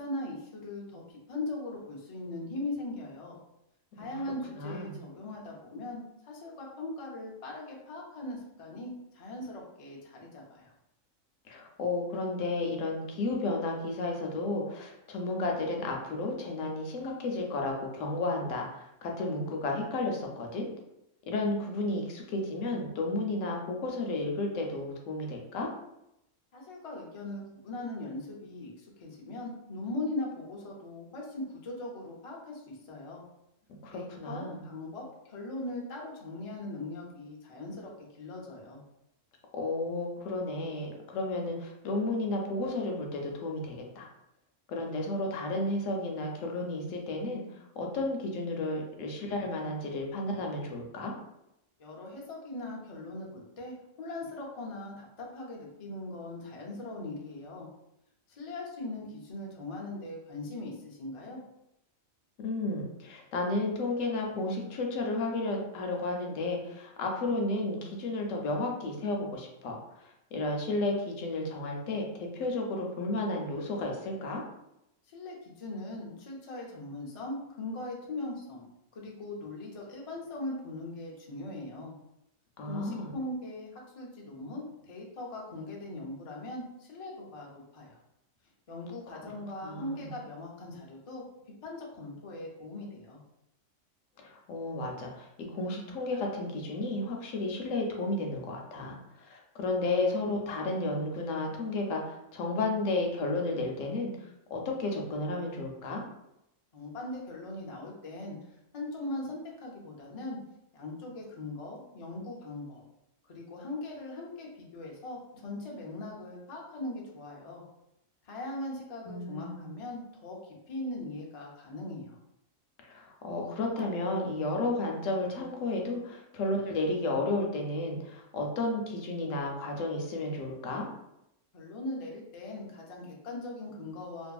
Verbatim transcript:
나 이슈를 더 비판적으로 볼 수 있는 힘이 생겨요. 다양한 주제에 그렇구나. 적용하다 보면 사실과 평가를 빠르게 파악하는 습관이 자연스럽게 자리 잡아요. 어, 그런데 이런 기후변화 기사에서도 전문가들은 앞으로 재난이 심각해질 거라고 경고한다 같은 문구가 헷갈렸었거든. 이런 구분이 익숙해지면 논문이나 보고서를 읽을 때도 도움이 될까? 사실과 의견을 구분하는 연습이 익숙해지면 논문이나 보고서도 훨씬 구조적으로 파악할 수 있어요. 데이터, 그렇구나. 방법, 결론을 따로 정리하는 능력이 자연스럽게 길러져요. 어, 그러네. 그러면은 논문이나 보고서를 볼 때도 도움이 되겠다. 그런데 서로 다른 해석이나 결론이 있을 때는 어떤 기준으로 신뢰할 만한지를 판단하면 좋을까? 여러 해석이나 결론을 볼 때 혼란스럽거나 답답하게 느끼는 건 자연스러운 일이에요. 신뢰할 수 있는 기준을 정하는 데 관심이 있으신가요? 음, 나는 통계나 공식 출처를 확인하려고 하는데 앞으로는 기준을 더 명확히 세워보고 싶어. 이런 신뢰 기준을 정할 때 대표적으로 볼 만한 요소가 있을까? 신뢰 기준은 출처의 전문성, 근거의 투명성, 그리고 논리적 일관성을 보는 게 중요해요. 공식 아. 통계, 학술지 논문, 데이터가 공개된 연구라면 신뢰도가 높아요. 연구 과정과 그렇구나. 한계가 명확한 자료도 비판적 검토에 도움이 돼요. 어, 맞아. 이 공식 통계 같은 기준이 확실히 신뢰에 도움이 되는 것 같아. 그런데 서로 다른 연구나 통계가 정반대의 결론을 낼 때는 어떻게 접근을 하면 좋을까? 정반대 결론이 나올 땐 한쪽만 선택하기보다는 양쪽의 근거, 연구 방법, 그리고 한계를 함께 비교해서 전체 맥락을 파악하는 게 좋아요. 다양한 시각을 음. 종합하면 더 깊이 있는 이해가 가능해요. 어, 그렇다면 이 여러 관점을 참고해도 결론을 내리기 어려울 때는 어떤 기준이나 과정이 있으면 좋을까? 결론을 내릴 땐 가장 객관적인 근거와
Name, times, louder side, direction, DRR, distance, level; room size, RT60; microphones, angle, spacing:
voice 1, 0.0-3.4 4.0-10.7 26.5-33.2 33.9-38.8 51.8-57.7 58.3-61.4 75.1-78.6 78.9-81.9 82.7-88.0 88.7-91.2 91.6-93.2 106.7-108.4 108.7-110.4 110.7-112.8 113.2-117.6 118.2-122.2 131.5-134.3, left 2 dB, 60° left, -2 dB, 0.3 m, -40 dB
voice 2, 4.6-5.0 11.5-20.7 21.3-25.7 33.8-34.7 39.5-44.1 44.7-47.4 47.8-51.1 62.4-69.8 70.3-74.4 82.6-83.1 89.1-89.4 89.6-90.1 94.2-104.1 104.5-106.0 119.1-119.7 122.8-130.9, left 2 dB, 80° left, 1 dB, 0.9 m, -32 dB
2.6 x 2.5 x 2.3 m, 0.85 s
omnidirectional pair, 1.3 m